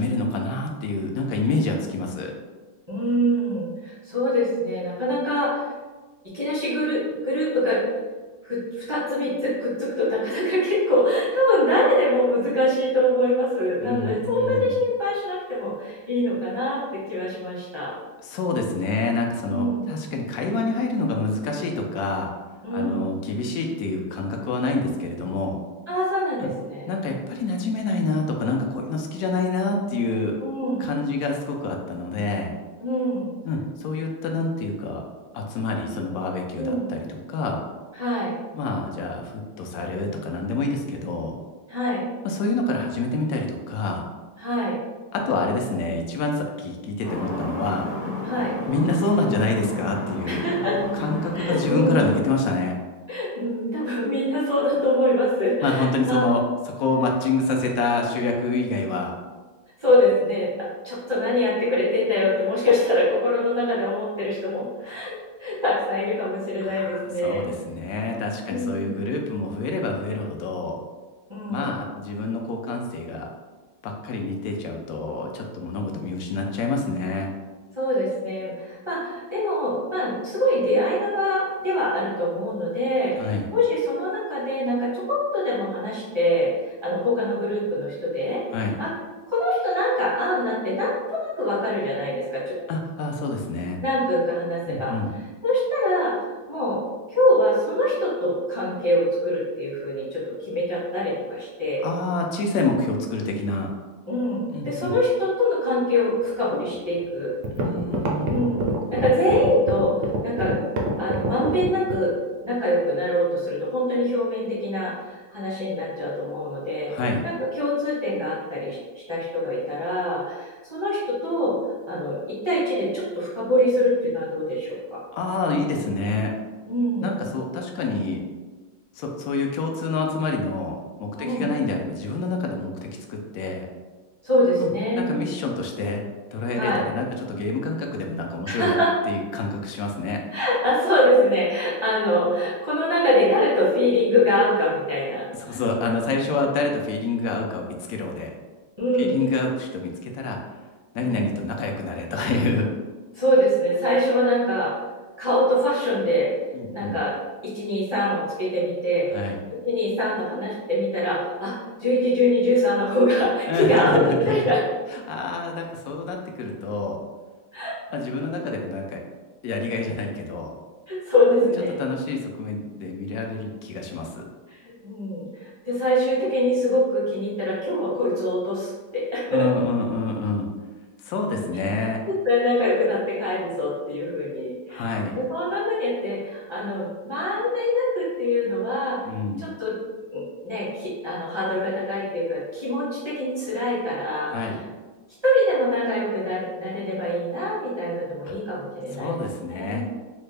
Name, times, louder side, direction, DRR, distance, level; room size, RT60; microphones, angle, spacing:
voice 1, 0.0-2.3 13.8-14.8 18.2-22.3 22.7-25.6 26.4-26.5 26.9-30.4 30.8-32.5 33.4-35.0 35.3-37.6 38.5-41.4 42.2-44.1 45.1-47.9 48.7-50.4 50.9-52.8 55.6-59.2 64.9-65.0 66.6-70.8 71.5-73.3 73.8-77.3 83.1-83.5 88.5-88.8 92.7-93.8 94.7-95.2 101.8-103.7 104.5-104.9 107.5-108.5 116.9-117.2 125.1-126.3 127.0-128.2 129.0-133.7 134.6-136.0 136.3-138.8 139.1-140.2 145.4-148.3 149.0-150.4 150.9-152.7 156.5-157.0 159.1-159.4 163.5-164.4 164.9-167.0 167.9-169.0 169.4-170.5 171.3-171.5 171.8-174.2 179.3-180.5 181.0-182.0 184.7-185.2 189.1-189.4 194.3-194.6 198.3-198.4 198.9-199.8, left 3 dB, 90° left, 2 dB, 0.7 m, -27 dB
voice 2, 2.9-5.7 6.3-7.8 8.4-17.9 19.5-19.8 22.6-23.1 25.9-26.9 30.4-30.9 32.8-33.3 36.6-36.9 38.0-38.3 41.7-42.0 44.4-44.8 48.2-48.5 50.3-50.7 51.3-52.0 53.1-56.2 59.8-60.5 60.8-65.1 65.4-67.5 68.5-69.0 71.3-71.7 77.8-83.1 83.5-86.5 86.8-88.4 88.8-88.9 89.3-92.6 93.8-94.9 95.4-96.8 97.1-101.9 104.1-107.3 108.3-109.9 110.2-110.5 111.0-112.2 112.4-114.9 115.3-116.9 117.2-118.8 119.1-121.5 121.9-122.2 122.4-124.8 126.7-127.1 131.2-131.5 134.2-135.0 136.5-136.8 138.5-138.9 140.3-145.6 148.8-149.2 151.0-151.2 153.1-154.7 155.2-156.3 156.7-157.1 157.5-159.1 159.6-161.5 161.8-164.6 167.5-167.8 170.9-171.8 174.6-179.5 182.0-189.0 189.4-189.7 190.1-194.3 195.2-199.1 199.5-199.8, left 1 dB, 35° right, -9 dB, 0.4 m, -23 dB
sound 1, 47.0-52.2, left 1 dB, 60° left, 1.0 m, -31 dB
sound 2, 107.0-107.1 107.4-112.1, right 1 dB, 70° right, 0.9 m, -25 dB
3.3 x 2.1 x 3.2 m, 1.3 s
omnidirectional pair, 2.1 m